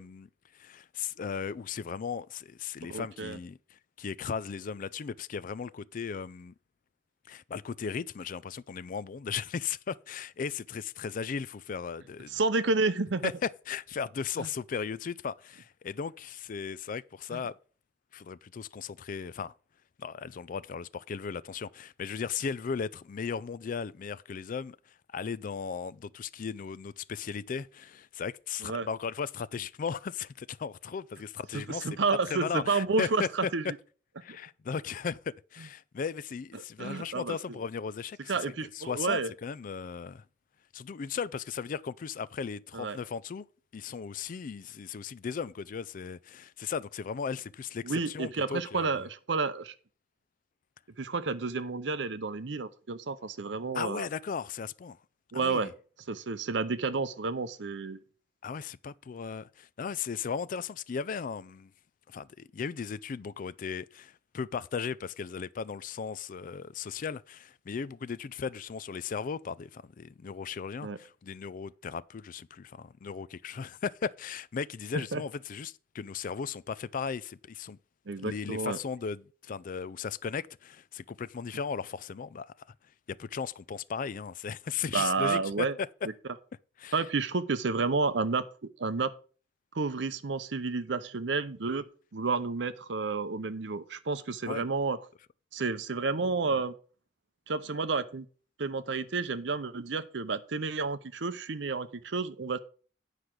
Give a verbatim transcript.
euh, où c'est vraiment, c'est c'est les femmes Ok. qui, qui écrasent les hommes là-dessus, mais parce qu'il y a vraiment le côté, euh, bah, le côté rythme, j'ai l'impression qu'on est moins bon déjà les hommes. Et c'est très, c'est très agile, il faut faire, euh, de- Sans déconner. faire deux cents sauts périlleux de suite. Enfin, et donc, c'est, c'est vrai que pour ça, il faudrait plutôt se concentrer, enfin, non, elles ont le droit de faire le sport qu'elles veulent, attention. Mais je veux dire, si elles veulent être meilleures mondiales, meilleures que les hommes, aller dans, dans tout ce qui est nos, notre spécialité. C'est vrai que, stra- bah, Ouais. encore une fois, stratégiquement, c'est peut-être là où on retrouve, parce que C'est stratégiquement, c'est c'est pas pas, très c'est c'est malin. pas un bon choix stratégique. Donc, mais, mais c'est c'est vachement Ah bah intéressant pour c'est revenir aux échecs, c'est parce que clair. Et c'est puis, que je- soixante, c'est ouais. quand même, euh, surtout une seule, parce que ça veut dire qu'en plus, après les Ouais. trente-neuf en dessous, ils sont aussi, c'est c'est aussi que des hommes, quoi, tu vois, c'est, c'est ça. Donc c'est vraiment, elle, c'est plus Oui, et l'exception puis après, plutôt je crois, la, que. je crois la, je- et puis je crois que la deuxième mondiale, elle est dans les mille, un truc comme ça. Enfin, c'est vraiment. Ah euh, ouais, d'accord, c'est à ce point. Ah Ouais, ouais. oui. C'est c'est- c'est la décadence, vraiment. C'est. Ah ouais, c'est pas pour. euh, Ah ouais, c'est c'est vraiment intéressant parce qu'il y avait un. Enfin, des- il y a eu des études bon, qui ont été peu partagées parce qu'elles n'allaient pas dans le sens euh, social, mais il y a eu beaucoup d'études faites justement sur les cerveaux par des, enfin, des neurochirurgiens Ouais. ou des neurothérapeutes, je sais plus, enfin, neuro quelque chose, mais qui disaient justement en fait c'est juste que nos cerveaux sont pas faits pareil, c'est, ils sont les, les Exactement, ouais. façons de, enfin, de, où ça se connecte, c'est complètement différent. Alors forcément, bah, il y a peu de chances qu'on pense pareil, hein, c'est c'est juste Bah, logique. ouais, c'est clair. Ah, et puis je trouve que c'est vraiment un, appau- un appauvrissement civilisationnel de vouloir nous mettre euh, au même niveau. Je pense que c'est Ouais, vraiment, tout à fait. c'est, c'est vraiment, euh, tu vois, parce que moi dans la complémentarité, j'aime bien me dire que bah, t'es meilleur en quelque chose, je suis meilleur en quelque chose, on va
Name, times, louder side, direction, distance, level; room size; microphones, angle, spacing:
voice 1, 0.0-6.5 7.3-12.4 13.2-13.3 13.7-17.5 18.1-19.5 20.0-24.8 25.1-31.9 32.2-33.5 34.2-40.2 40.7-43.5 43.7-49.1 53.7-55.0 55.3-55.7 58.4-61.7 62.1-77.8 78.2-82.5 83.1-85.7 86.8-87.0 94.5-94.6, left 6 dB, 45° left, 0.4 m, -36 dB
voice 2, 2.9-3.4 12.3-13.3 14.4-14.5 17.3-17.4 28.6-28.9 31.5-33.8 34.3-34.4 36.5-37.4 38.3-39.3 42.7-43.0 47.8-49.7 51.0-54.1 55.3-55.7 56.1-58.0 70.8-71.0 75.1-75.2 78.1-78.8 84.9-85.7 86.9-88.5 88.8-89.1 89.7-95.0 95.5-96.7 97.5-98.3 98.6-102.6, right 4 dB, 70° right, 0.7 m, -30 dB
9.7 x 5.0 x 6.0 m
head